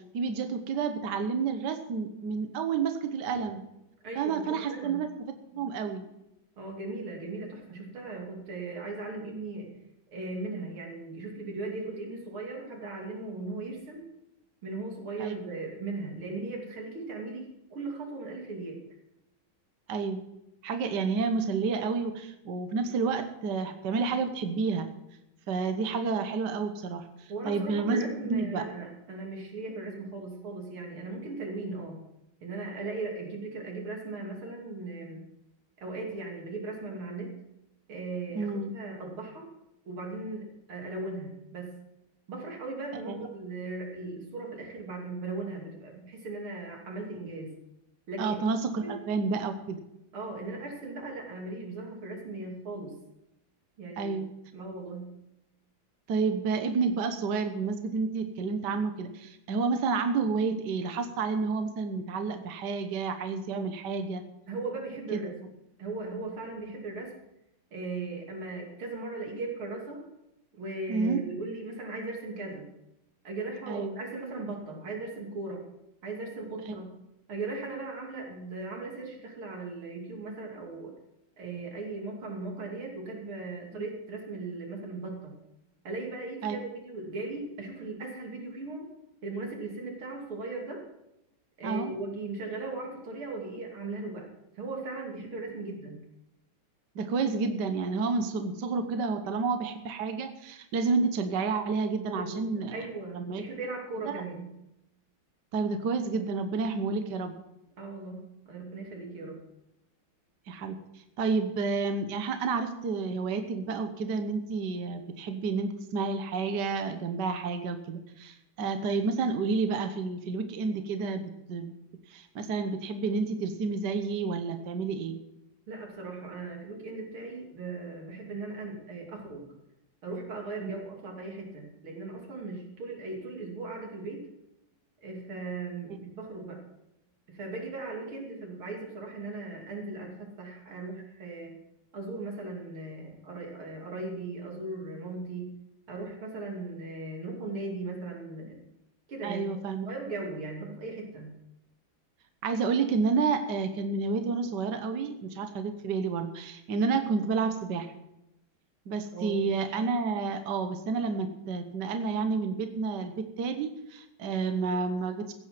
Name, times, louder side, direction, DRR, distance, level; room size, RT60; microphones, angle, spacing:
voice 1, 0.1-3.6 4.1-5.1 5.5-6.1 15.2-15.3 19.9-20.2 20.6-24.9 25.5-27.1 27.4-28.6 38.3-38.7 43.1-43.3 48.2-49.9 54.0-54.3 56.1-64.2 65.1-65.2 70.9-71.2 73.7-73.9 76.7-76.8 86.4-86.6 91.6-91.9 96.9-102.8 103.1-103.4 104.1-104.2 105.5-107.3 110.5-110.8 111.2-121.7 122.1-125.2 130.6-130.7 149.2-149.9 152.4-157.9 158.9-165.3, right 4 dB, 60° right, 7 dB, 1.6 m, -30 dB
voice 2, 4.0-5.0 6.6-9.7 10.1-14.1 14.6-18.8 27.3-32.0 32.4-35.3 35.8-37.3 37.9-39.5 39.9-41.7 42.3-47.5 48.1-48.4 48.8-49.0 50.1-53.0 53.8-54.3 54.5-55.1 64.5-65.4 65.8-67.1 67.7-70.1 70.5-72.7 73.2-75.7 76.0-76.9 77.3-80.9 81.4-85.4 85.8-88.9 89.2-90.8 91.6-94.3 94.6-96.0 102.1-102.4 102.7-104.5 107.8-109.4 125.7-129.5 130.0-134.2 135.0-136.6 137.3-141.6 141.9-145.5 145.9-148.5 149.1-149.4 149.8-151.4 159.1-159.4, right 3 dB, 90° right, 0 dB, 3.6 m, -38 dB
15.5 x 9.0 x 6.0 m, 0.87 s
omnidirectional pair, 2.2 m